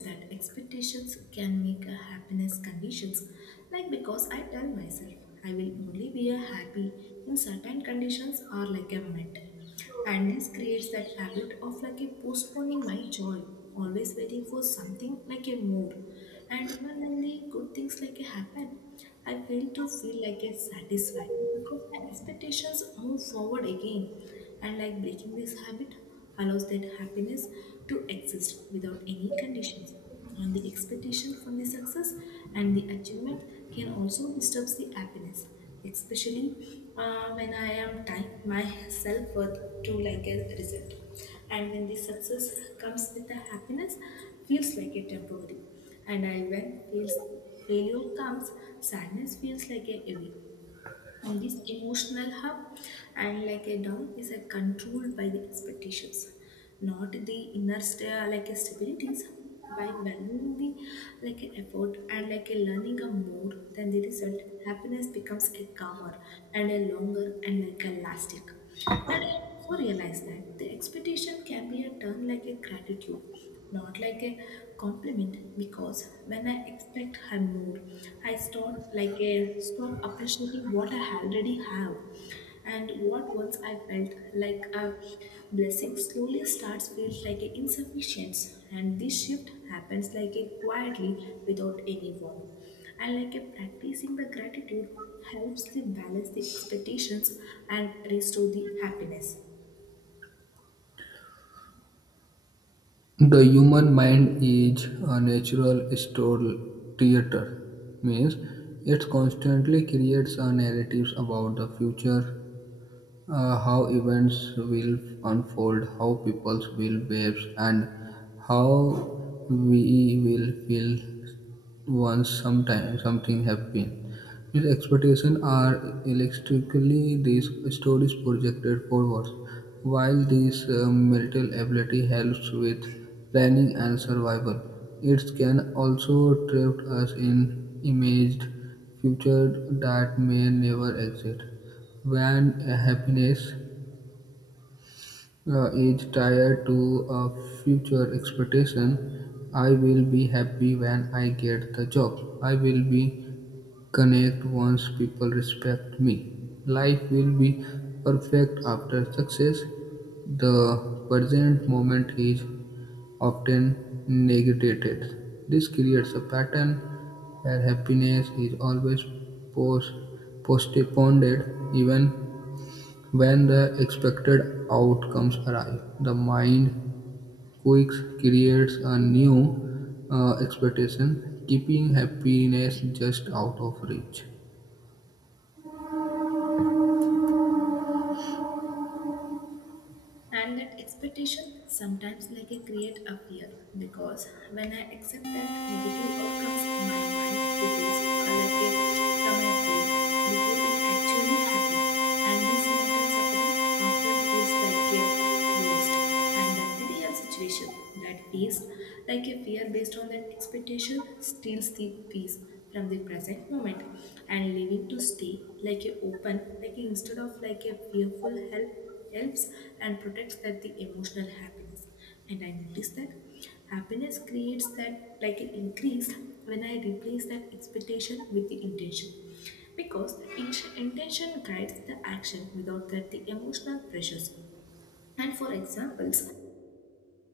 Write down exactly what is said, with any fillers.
that expectations can make a happiness conditions, like because I tell myself I will only be a happy in certain conditions or like a met, and this creates that habit of like a postponing my joy, always waiting for something like a more. And even when the good things like a happen, I fail to feel like a satisfied because my expectations move forward again. And like breaking this habit allows that happiness to exist without any conditions. And the expectation from the success and the achievement can also disturb the happiness, especially uh, when I am tying my self worth to like a result. And when the success comes with the happiness, feels like a temporary. And I when feels failure comes, sadness feels like a heavy. And this emotional hub and like a down is a controlled by the expectations, not the inner sta- like a stabilities. By valuing the like a effort and like a learning a more than the result, happiness becomes a calmer and a longer and like a lasting. And I also realize that the expectation can be a turn like a gratitude, not like a compliment, because when I expect her more, I start like a stop appreciating what I already have. And what once I felt like a blessing slowly starts feel like a insufficiency. And this shift happens like a quietly without any warning. And like a practicing the gratitude helps to balance the expectations and restore the happiness. The human mind is a natural story theater, means it constantly creates a narratives about the future, uh, how events will unfold, how people will behave, and how we will feel once sometime something happens. These expectations are elastically these stories projected forward. While this uh, mental ability helps with planning and survival, it can also trap us in imagined future that may never exist. When uh, happiness uh, is tied to a future expectation, I will be happy when I get the job. I will be connect once people respect me. Life will be perfect after success. The present moment is often negated. This creates a pattern where happiness is always post- postponed even when the expected outcomes arrive. The mind quick creates a new uh, expectation, keeping happiness just out of reach. And that expectation sometimes like a create a fear, because when I accept that negative outcomes, my mind prepares uh, like a from a pain before it actually happened. And this mental suffering often feels like a worst and that the real situation that is like a fear based on that expectation steals the peace from the present moment. And leaving to stay like a open like a, instead of like a fearful help helps and protects that the emotional happiness. And I notice that happiness creates that like an increase when I replace that expectation with the intention, because the in- intention guides the action without that the emotional pressures. And for examples,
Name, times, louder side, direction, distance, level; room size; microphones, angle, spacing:
voice 1, 0.0-26.0 26.4-30.0 30.4-35.4 35.8-45.6 46.0-47.4 47.7-50.4 51.2-59.3 59.7-69.4 69.7-73.5 73.7-95.0 95.2-99.4 190.3-199.9 200.2-212.4 212.7-218.8 219.1-226.2 226.5-234.4 235.2-236.3, left 4 dB, 65° left, 0.7 m, -34 dB
voice 2, 21.3-21.6 29.3-29.4 30.3-30.4 32.5-32.6 33.8-33.9 47.1-47.2 50.8-51.0 59.7-59.9 68.9-69.2 101.0-101.3 103.2-106.6 107.0-107.5 108.0-108.5 108.8-112.3 113.3-119.1 119.5-121.0 121.9-133.0 133.3-134.6 135.0-137.5 137.8-138.4 139.0-141.4 142.0-143.5 145.0-147.3 147.7-149.0 149.5-152.1 152.4-153.1 153.9-156.2 156.7-157.8 158.0-159.7 160.3-160.8 161.1-162.4 163.2-163.8 164.1-165.1 165.5-169.0 169.6-169.9 170.4-176.7 177.6-179.6 180.1-181.2 181.5-184.2 185.6-189.7, right 2 dB, 20° right, 0.4 m, -23 dB
sound 1, 195.2-207.9, left 3 dB, 30° left, 0.9 m, -27 dB
26.5 x 15.0 x 2.8 m
head